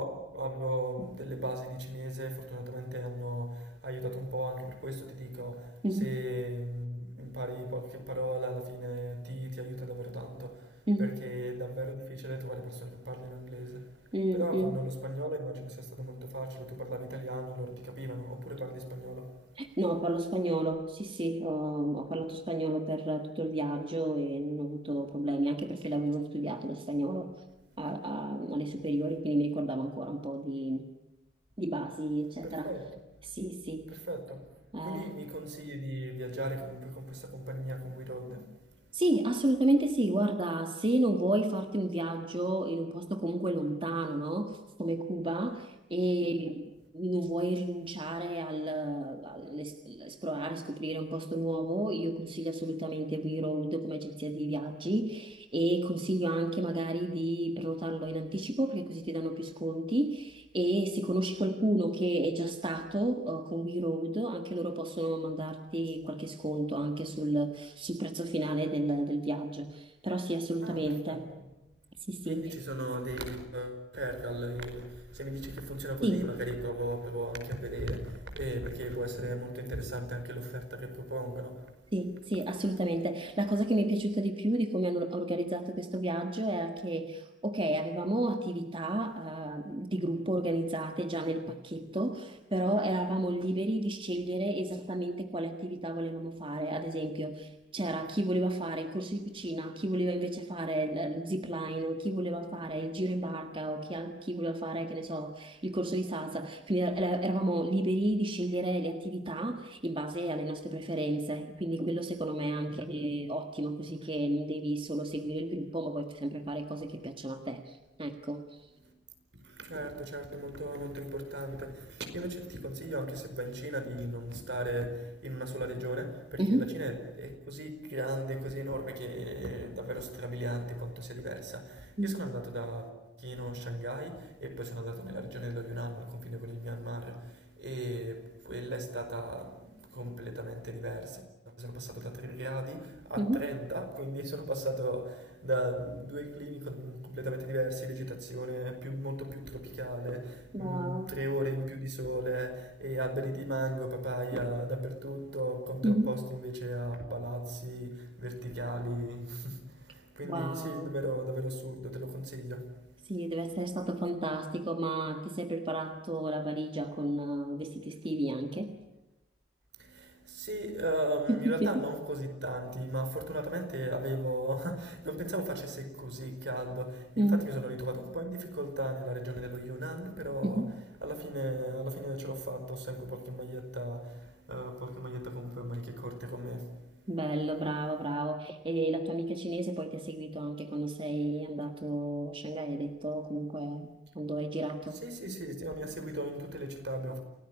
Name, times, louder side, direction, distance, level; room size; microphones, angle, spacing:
voice 1, 0.0-19.5 32.4-32.9 33.9-34.5 34.8-39.0 70.6-71.5 72.3-81.9 118.8-118.9 119.3-132.9 133.2-163.1 169.7-180.6 181.0-187.1 194.9-197.2, right 1 dB, 70° right, 4.9 m, -37 dB
voice 2, 5.8-6.2 10.9-11.2 14.1-14.8 19.6-27.3 27.8-30.8 31.6-32.7 33.2-34.0 34.7-35.1 38.9-71.3 72.1-72.5 76.0-76.3 81.9-118.6 126.4-126.7 132.0-132.2 143.2-143.4 150.5-151.1 155.8-156.1 160.2-160.9 163.1-168.8 171.3-171.8 177.2-177.4 180.4-180.7 187.1-193.9 194.1-195.0, right 1 dB, 30° right, 1.6 m, -32 dB
28.5 x 18.5 x 10.0 m
head